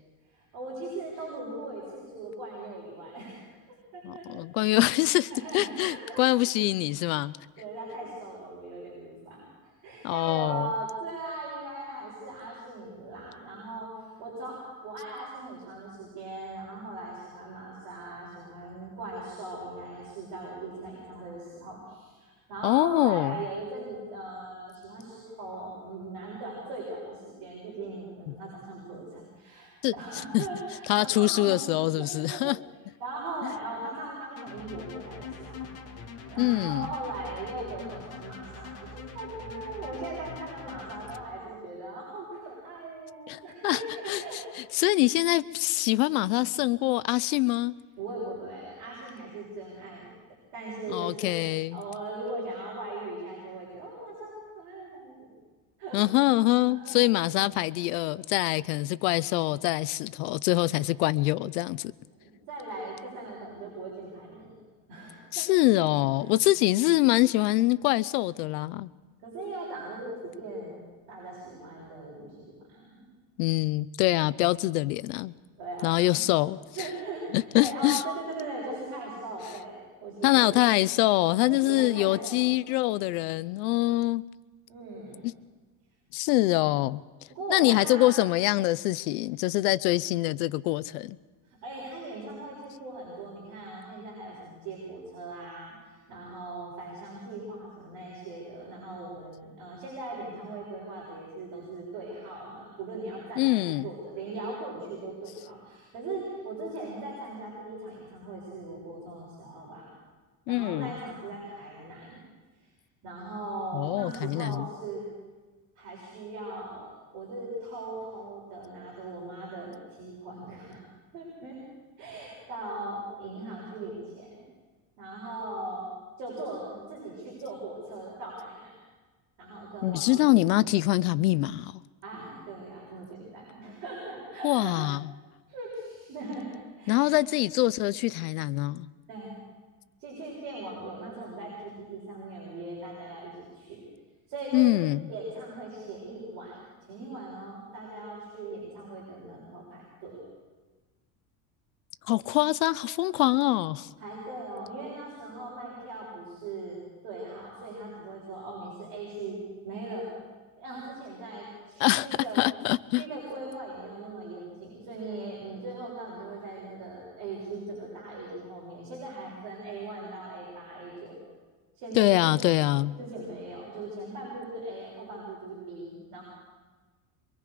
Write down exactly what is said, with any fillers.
哦，我其实都轮过一次，除了冠佑以外。哦，冠佑是冠佑不吸引你是吗？对，他太瘦了，我有点无法。哦，我最爱应该还是阿信的啦。然后我从我爱阿信很长的时间，然后后来喜欢玛莎，喜欢怪兽，应该是在我第一次看演唱会的时候。然后后来哦，有一阵子呃喜欢石头，嗯，蛮短最短的时间，毕竟嗯他长相不是我的菜。他出书的时候是不是？对对对，然后后来哦，他刚刚从英国回来的时候，然后嗯，后来又回头喜欢玛莎，就是好可爱。我现在在看到玛莎都还是觉得好可爱哦。所以你现在喜欢玛莎胜过阿信吗不会不会不会，阿信还是真爱，但是就是？OK，我如果想要外遇一下，就会觉得哦玛莎好可爱这样子。嗯哼嗯哼，所以玛莎排第二，再来可能是怪兽，再来石头，最后才是冠佑这样子。再来这三个可能就不会进排名了。是哦，我自己是蛮喜欢怪兽的啦。可是因为长得就是普遍大家喜欢的，我不喜欢啊。嗯，对啊，标志的脸啊，对然后又啊，瘦，对哦，对对对对对，就是太瘦。对，我其他哪有实太瘦？他就我其实是有肌太肥。肉的人哦。嗯，是哦，不过那你还做过什么样的事情？就是在追星的这个过程。而且他演唱会经过很多，你看哦，现在还有什么接驳车啊，然后返乡计划什么那一些的，然后我们呃现在演唱会规划的也是都是对号嘛，不论你要站着还是坐着，嗯连摇滚区都对号。可是我之前在参加第一场演唱会是我国中的时候吧，然后那一嗯，场是在台南，然后那哦，台时候南，是还需要，我是偷偷的拿着我妈的提款卡到银行去领钱，然后就坐自己去坐火车到台南，然后跟我阿你知道你妈提款卡密码哦？啊，对呀、啊，这么简单。哇，然后再自己坐车去台南啊？对，去去电网有，那时候我们在 P T T 上面约大家要一起去，所以是嗯，演唱会前一晚，前一晚呢，大家要去演唱会的门口排队好夸张，好疯狂哦。排队哦，因为那时候卖票不是对号，所以他只会说哦你是 A C 没了。像之前在区的区的规划也没有那么严谨，所以你你最后当然就会在那个 A C 整个大 A C 后面，现在还分 A 一 到 A 八 A 九，现在对啊，对啊，之前没有，就是前半部是 A，后半部就是 B，然后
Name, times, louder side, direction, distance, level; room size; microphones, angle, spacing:
voice 1, 0.3-3.4 3.9-4.3 5.3-6.5 7.6-13.9 14.2-31.6 32.0-32.5 33.0-35.8 36.3-44.4 44.8-44.9 48.0-50.1 50.5-51.3 51.7-55.3 55.8-56.0 56.7-57.0 62.2-64.5 64.9-65.5 65.8-65.9 66.2-66.3 69.2-70.7 71.1-73.0 75.6-76.2 76.8-80.6 81.5-82.6 84.7-85.2 87.3-88.2 91.6-109.9 110.5-112.2 113.0-115.0 115.8-120.8 121.1-121.6 122.0-124.4 125.0-125.8 126.2-128.7 129.4-130.3 132.0-134.7 135.5-136.5 136.8-137.1 139.1-139.3 140.0-143.8 144.3-144.7 145.1-146.6 146.9-150.2 154.0-156.8 157.0-160.1 160.6-162.4 163.0-171.1 171.8-172.3 172.6-172.7 173.0-176.2, right 2 dB, 55° right, 7.7 m, -39 dB
voice 2, 4.0-7.3 10.0-10.7 22.6-23.4 29.8-29.9 30.3-30.4 30.9-32.6 33.4-33.5 36.4-36.9 43.3-43.8 44.1-47.8 50.9-51.8 55.9-61.9 65.3-68.9 73.4-75.3 75.8-76.9 77.3-78.0 80.2-84.2 85.2-85.3 86.1-87.0 87.5-91.2 103.4-103.9 110.5-110.9 113.7-114.7 129.8-131.7 134.4-135.1 136.9-138.9 144.5-145.1 152.1-153.9 161.8-162.1 162.4-163.0 172.0-172.9, left 19 dB, 90° left, 0.7 m, -24 dB
sound 1, 34.4-41.2, left 4 dB, 35° left, 2.0 m, -43 dB
24.0 x 24.0 x 5.1 m
cardioid pair, 175°, 42 cm